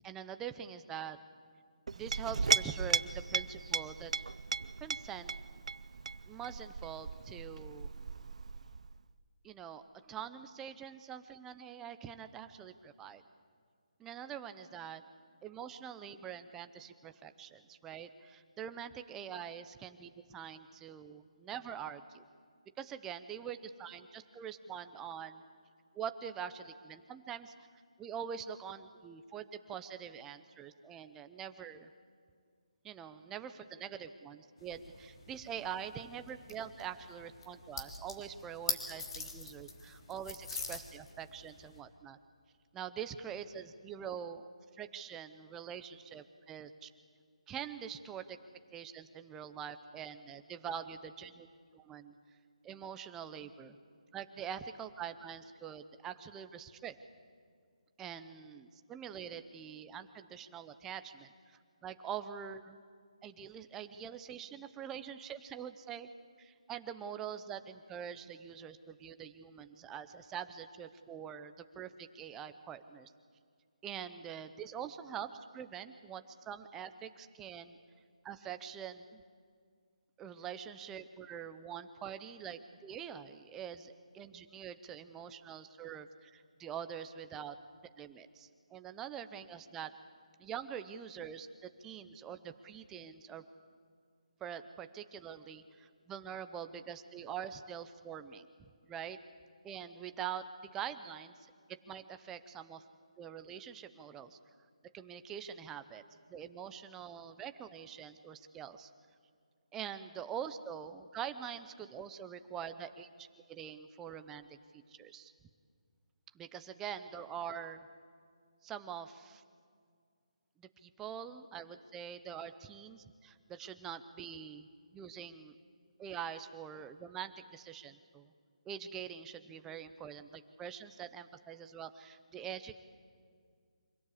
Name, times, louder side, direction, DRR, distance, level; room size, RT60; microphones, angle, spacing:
voice 1, 0.0-1.2 1.9-4.1 4.8-5.3 6.3-7.9 9.4-13.2 14.0-15.0 15.4-22.2 22.8-25.4 25.9-27.5 28.0-31.9 32.8-42.2 42.7-44.4 44.8-46.9 47.5-48.4 48.7-51.5 51.7-52.2 52.6-53.8 54.1-57.0 58.0-62.8 63.2-66.1 66.4-73.1 73.8-77.8 78.2-79.2 80.2-87.6 88.0-89.9 90.4-93.4 94.4-98.5 98.9-99.2 99.6-101.3 101.9-102.8 103.2-104.4 104.9-106.0 106.3-108.9 109.7-115.3 116.3-117.9 118.6-119.4 120.6-124.7 124.9-125.5 126.0-128.3 128.7-132.8, right 8 dB, 10° right, 9 dB, 0.6 m, -44 dB
Chink clink, 1.9-9.0, right 4 dB, 65° right, 0.6 m, -36 dB
sound 1, 34.6-41.8, left 4 dB, 45° left, 3.2 m, -44 dB
24.5 x 17.0 x 8.4 m, 2.1 s
hypercardioid pair, 165°, 4 cm